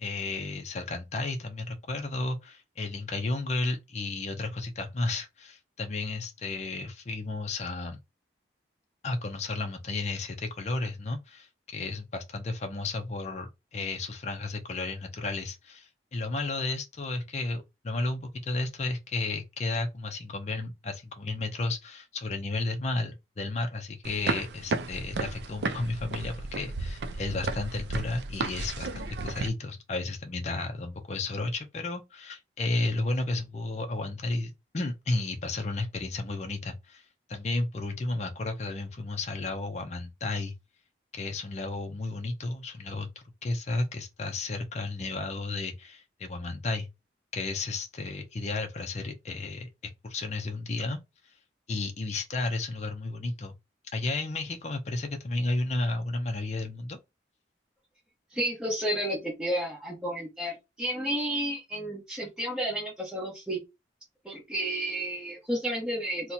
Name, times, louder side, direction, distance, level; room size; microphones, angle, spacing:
voice 1, 0.0-8.0 9.0-40.5 41.1-46.9 47.3-51.0 51.7-53.5 53.9-57.0, left 2 dB, 40° left, 0.5 m, -33 dB
sound 1, 24.0-29.5, right 3 dB, 70° right, 0.4 m, -33 dB
voice 2, 58.3-63.6 64.2-66.3, right 1 dB, 5° right, 1.0 m, -31 dB
4.1 x 2.2 x 2.7 m
head